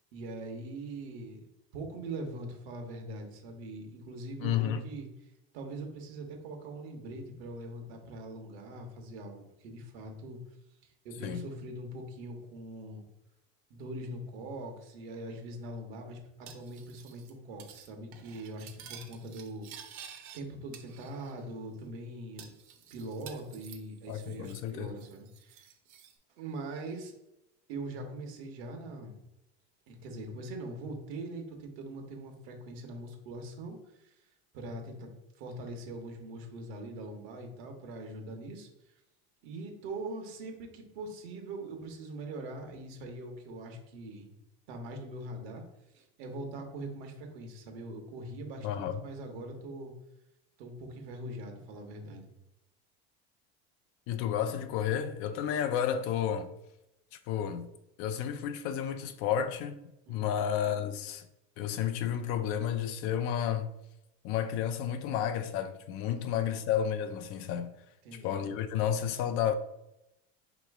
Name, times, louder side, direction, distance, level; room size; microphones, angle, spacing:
voice 1, 0.1-5.1 5.5-10.4 10.8-13.0 13.7-19.7 20.3-22.5 22.9-25.7 26.4-27.1 27.7-29.2 29.9-34.3 34.5-38.9 39.4-44.4 44.7-45.6 45.9-49.9 50.6-52.3 60.1-60.3 66.5-66.6 68.0-68.3, right 2 dB, 80° right, 1.2 m, -42 dB
voice 2, 4.4-4.8 11.2-11.5 24.1-24.9 48.6-49.0 54.1-56.5 57.3-57.7 58.0-59.8 60.1-61.3 61.6-63.7 64.2-67.7 68.1-69.5, left 9 dB, 50° left, 0.4 m, -31 dB
Cutlery silverware, 16.5-17.3 17.6-17.9 18.1-20.4 20.7-21.4 21.7-21.8 22.4-24.7 25.0-26.1, right 8 dB, 45° right, 0.7 m, -51 dB
3.1 x 3.0 x 4.6 m
cardioid pair, 155°, 30 cm